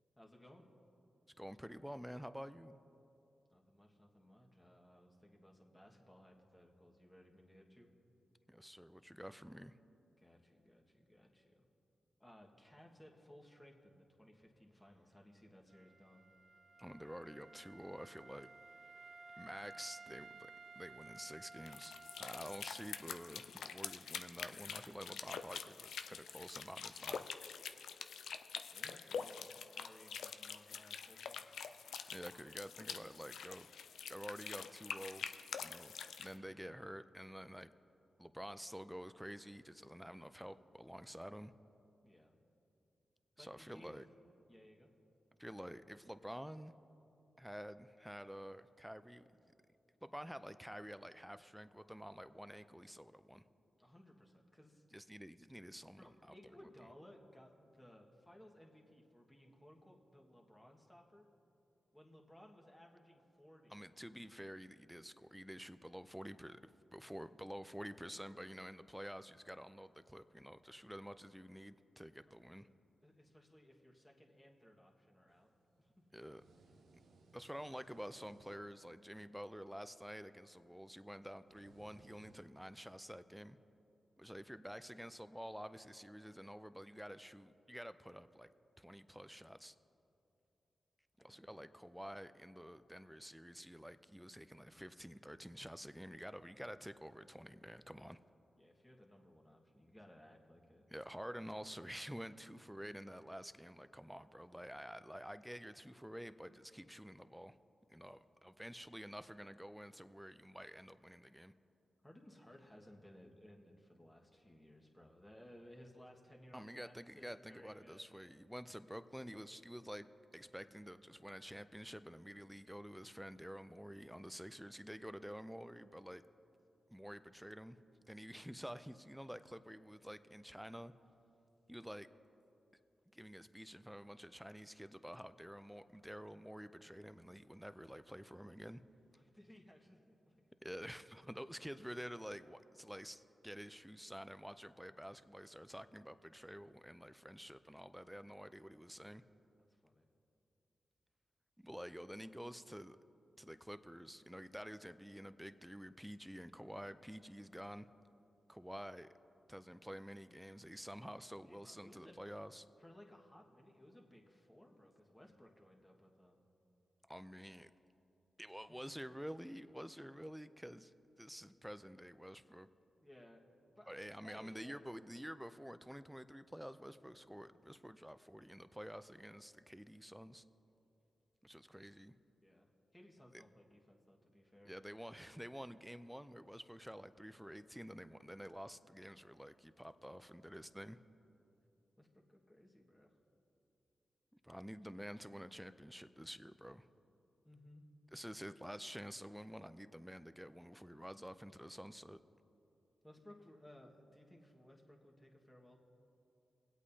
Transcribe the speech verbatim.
How's it going? It's going pretty well, man. How about you? Nothing much, nothing much. Uh, I was thinking about some basketball hypotheticals. You ready me to hit you? Yes, sir. What you got for me? Got you, got you, got you. Uh, Cavs at full strength in the twenty fifteen finals. How do you see that series going? I mean, they're already up two oh. I feel like max, they they win in six games. I don't see the Warriors winning that one. I feel like LeBron probably could, could have closed them out in time. Yeah, I could. You gotta think about it. Like, yo, they're already up two oh. You know, then they get hurt, and then like LeBron still goes crazy. He just doesn't have enough help alongside him. Yeah. But so I feel he, like. Yeah, you go. I feel like if LeBron had had a uh, Kyrie, LeBron had like Kyrie at like half strength with him on like one ankle, he still would have won. A hundred percent. Because just needed, he just needed someone out there with him. Iguodala got the Finals M V P for being quote unquote the LeBron stopper. When LeBron was averaging forty. I mean, to be fair, he, he did score. He did shoot below forty per, before below forty percent. But you know, in the playoffs, you just gotta unload the clip. You know, just shoot as much as you need to get the win. Especially if your second and third option are out. Yeah, that's what I don't like about some players. Like Jimmy Butler last night against the Wolves, he went down three one. He only took nine shots that game. Which, like, if your back's against the wall, obviously the series isn't over. But you gotta shoot. You gotta put up like twenty plus shots. You also got like Kawhi in the Denver series. He like he was taking like fifteen, thirteen shots a game. You gotta you gotta take over twenty, man. Come on. Yeah, if you're the number one option, you gotta act like it. Yeah, Harden also he went two for eight in that last game. Like, come on, bro. Like I, I like I get you're two for eight, but just keep shooting the ball. You know, eventually enough are gonna go into where you might end up winning the game. Harden's heart hasn't been in it for the last few years, bro. The, his last ten years. I mean, you gotta think, you gotta think about it this way. He went to Brooklyn. He was, he was like expecting to just win a championship and immediately go to his friend Daryl Morey on the Sixers. He did go to Daryl Morey, but like Morey betrayed him. Then he, he saw, he's, you know, that clip where he was like in China. He was like giving a speech in front of a bunch of Chinese kids about how Daryl Mo- Daryl Morey betrayed him and like, he would never like play for him again. Did he actually? Yeah, those kids were there to like to like get his shoes signed and watch him play basketball. He started talking about betrayal and like friendship and all that. They had no idea what he was saying. That's funny. But like, yo, then he goes to to the Clippers. You know, he thought he was gonna be in a big three with P G and Kawhi. P G's gone. Kawhi doesn't play many games. He somehow still wills them to the playoffs. For like a hot minute, it was a big four, bro, because Westbrook joined up with them. I mean. Was it really? Was it really? Because this is present day Westbrook. Yeah. But, but hey, I mean, I mean the year, but the year before, twenty twenty-three playoffs, Westbrook scored. Westbrook dropped forty in the playoffs against the K D Suns, which was crazy. Yeah. K D Suns they, don't play defense, though. To be fair. Yeah, they won. They won game one where Westbrook shot like three for eighteen. Then they won. Then they lost the games where like he popped off and did his thing. Westbrook go crazy, bro. But I need the man to win a championship this year, bro. Mm-hmm. This is his last chance to win one. I need the man to get one before he rides off into the sunset. Westbrook, uh, do you think Westbrook would take a farewell?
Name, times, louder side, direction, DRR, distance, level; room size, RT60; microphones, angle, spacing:
voice 1, 0.2-0.7 3.5-7.9 10.2-11.6 12.2-16.3 28.7-31.5 42.0-42.3 43.4-44.0 44.5-44.9 53.8-54.8 56.0-61.3 61.9-63.7 72.2-75.5 75.8-76.0 91.3-91.6 98.6-100.9 112.0-118.1 139.1-140.7 149.7-150.1 161.4-162.2 162.8-166.4 173.0-173.4 173.7-174.9 182.4-184.7 192.0-193.2 197.4-197.8 203.0-205.8, left 1 dB, 15° left, 0 dB, 1.6 m, -61 dB
voice 2, 1.4-2.8 8.5-9.8 16.8-18.5 19.4-27.3 32.1-33.7 34.1-35.3 35.6-37.7 38.2-41.5 43.4-44.1 45.4-46.7 47.4-49.3 50.0-53.4 54.9-56.3 63.7-66.6 66.9-72.7 76.1-76.4 77.3-83.6 84.2-88.5 88.8-89.8 91.2-98.2 100.9-107.6 107.9-111.5 116.5-126.2 126.9-127.8 128.1-130.9 131.7-132.1 133.1-138.8 140.6-149.2 151.6-153.0 153.4-157.9 158.5-159.1 159.5-162.7 167.1-167.7 168.4-172.7 173.9-180.4 181.4-182.1 184.7-191.0 194.4-196.9 198.1-202.2, equal, 5° right, 12 dB, 0.5 m, -50 dB
Wind instrument woodwind instrument, 15.7-23.5, right 3 dB, 50° right, 0.7 m, -57 dB
sound 1, 21.6-36.3, left 7 dB, 85° left, 0.3 m, -46 dB
sound 2, 75.3-82.8, right 3 dB, 85° right, 0.8 m, -69 dB
22.5 x 8.3 x 2.8 m, 2.8 s
supercardioid pair, 40°, 0 cm